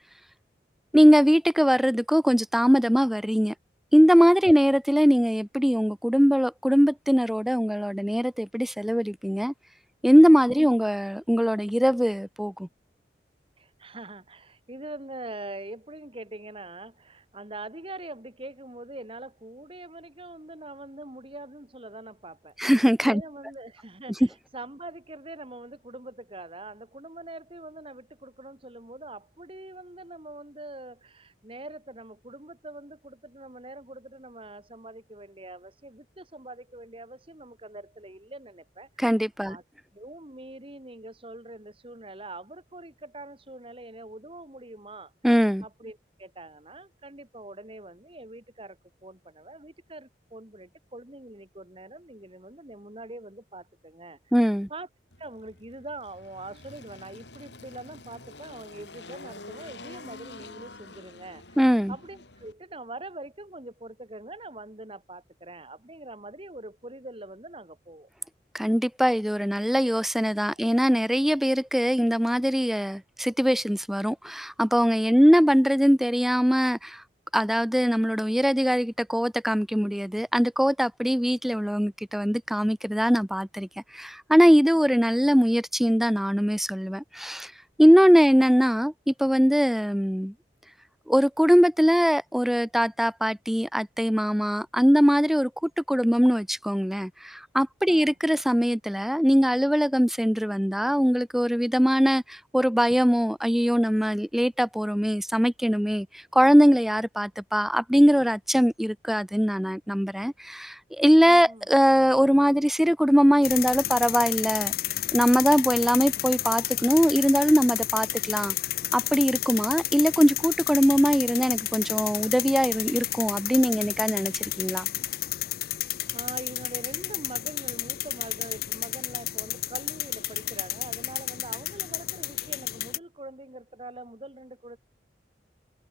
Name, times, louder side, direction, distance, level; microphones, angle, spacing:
voice 1, 0.9-3.5 3.9-9.5 10.0-12.7 22.6-23.2 39.0-39.6 45.2-45.6 54.3-54.7 61.6-61.9 68.5-77.0 77.3-83.7 83.9-87.5 87.8-90.3 91.1-114.7 115.1-118.6 118.9-124.9, equal, ahead, 0.6 m, -21 dB
voice 2, 13.6-22.6 23.1-38.9 39.5-39.6 39.9-45.1 45.6-54.2 54.7-54.9 55.2-61.6 61.9-68.1 70.5-70.7 75.1-75.3 97.9-98.2 111.5-111.7 126.1-134.8, right 2 dB, 30° right, 2.4 m, -43 dB
Engine, 55.1-62.5, left 3 dB, 85° left, 5.0 m, -47 dB
Bike rear wheel spinning, 113.4-133.0, left 15 dB, 55° left, 0.5 m, -31 dB
head